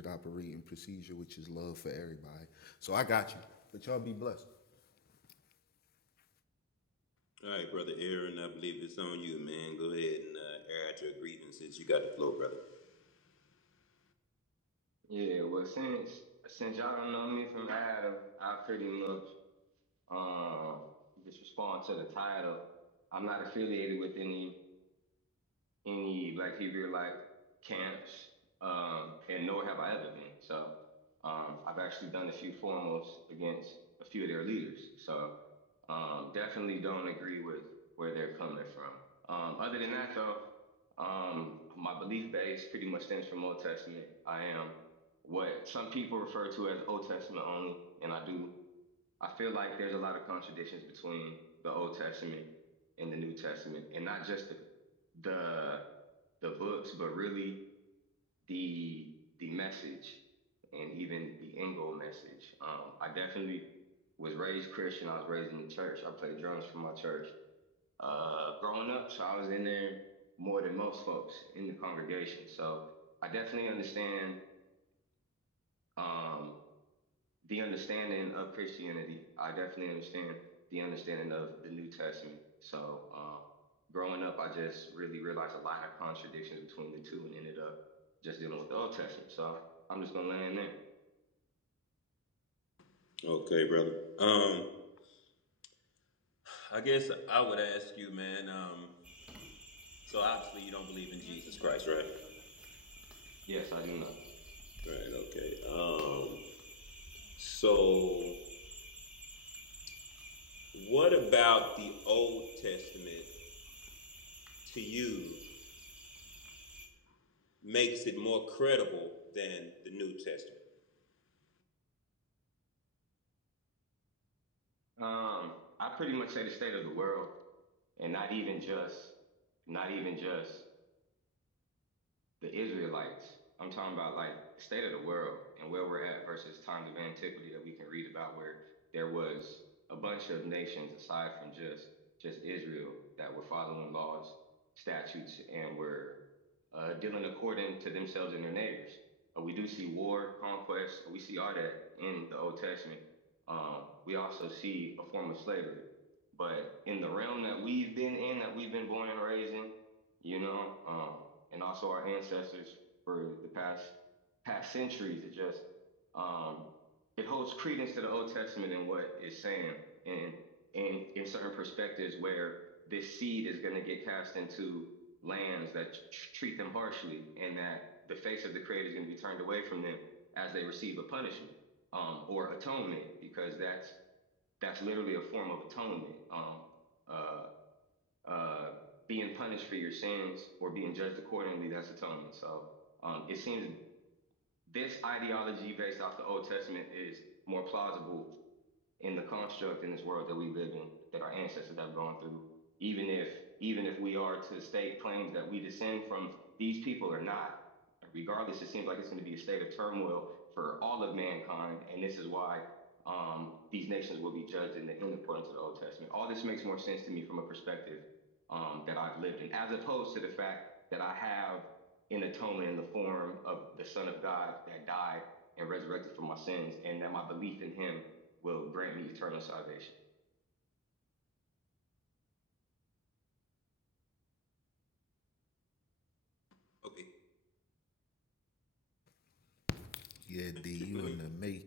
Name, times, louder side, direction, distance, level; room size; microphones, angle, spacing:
voice 1, 0.0-4.4 239.9-241.6, left 5 dB, 45° left, 0.5 m, -40 dB
voice 2, 7.4-12.6 93.2-93.9 94.2-94.6 96.5-98.9 100.1-102.1 104.8-106.4 107.4-108.3 110.7-113.2 114.7-115.4 117.6-120.4 237.0-237.1 240.9-241.2, left 3 dB, 65° left, 1.1 m, -33 dB
voice 3, 15.1-19.2 20.1-20.9 21.2-22.6 23.1-24.6 25.8-27.2 27.6-28.3 28.6-30.7 31.2-35.4 35.9-37.7 38.0-39.0 39.3-40.5 41.0-44.7 45.2-48.5 49.2-51.4 51.6-52.5 53.0-54.6 55.1-55.9 56.4-57.6 58.5-59.1 59.4-60.2 60.7-63.6 64.2-67.3 68.0-70.0 70.4-72.8 73.2-74.4 76.0-76.6 77.5-80.4 80.7-83.5 83.9-87.7 88.2-89.6 89.9-90.8 103.5-104.2 125.0-127.3 128.0-129.1 129.7-130.6 132.4-138.6 138.9-139.6 139.9-141.9 142.2-144.3 144.8-146.1 146.7-149.0 149.3-153.0 153.5-155.8 156.4-159.7 160.2-162.8 163.1-163.9 164.4-165.6 166.1-166.6 167.2-169.8 170.0-170.4 170.7-172.6 172.9-174.9 175.2-180.0 180.3-181.5 181.9-184.0 184.6-186.7 187.1-187.5 188.2-188.8 189.1-192.7 193.0-193.8 194.7-197.2 197.5-198.3 199.0-202.4 202.8-206.3 206.6-207.6 208.0-212.7 213.0-218.0 218.5-221.6 222.1-225.2 225.6-228.0 228.4-229.9, right 3 dB, 90° right, 1.3 m, -39 dB
sound 1, 99.0-116.9, equal, 5° right, 1.3 m, -52 dB
14.0 x 8.4 x 5.8 m
head